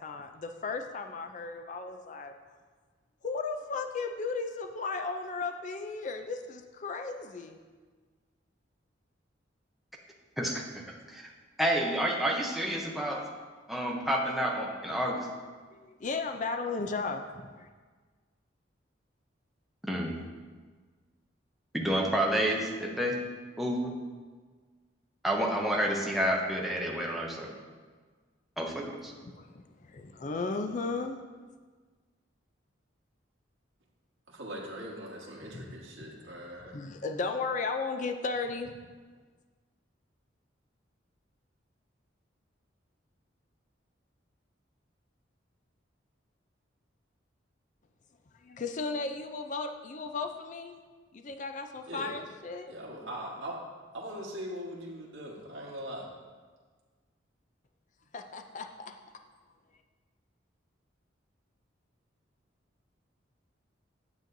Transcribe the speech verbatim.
time. The first time I heard, I was like, who the fucking beauty supply owner up in here? This is crazy. Hey, are, are you serious about um popping out in August? Yeah, I'm battling job. Mm. You doing parlays today? Ooh. I want I want her to see how I feel to have that weight on her, so hopefully. Mm-hmm. I feel like Dre wanted some intricate shit, man. Don't worry, I won't get thirty. Kasune, you will vote. You will vote for me. You think I got some yeah. fire shit? Yeah, I, I, I want to see what would you would do. I ain't gonna lie.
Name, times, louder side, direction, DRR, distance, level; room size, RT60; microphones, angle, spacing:
voice 1, 0.0-2.4 3.2-7.6 15.7-17.7 28.8-31.2 35.5-35.6 36.7-38.7 48.4-50.7 51.1-52.7 58.1-58.9, left 4 dB, 40° left, 6 dB, 0.4 m, -35 dB
voice 2, 10.4-11.3 11.6-13.2 13.7-15.3 19.9-20.2 21.7-23.3 23.6-24.0 25.2-27.5 28.6-29.1, equal, ahead, -1 dB, 0.7 m, -30 dB
voice 3, 34.3-36.8 51.9-52.2 52.7-53.6 53.9-56.1, equal, 80° right, -4 dB, 1.4 m, -41 dB
9.0 x 7.5 x 2.7 m, 1.5 s
head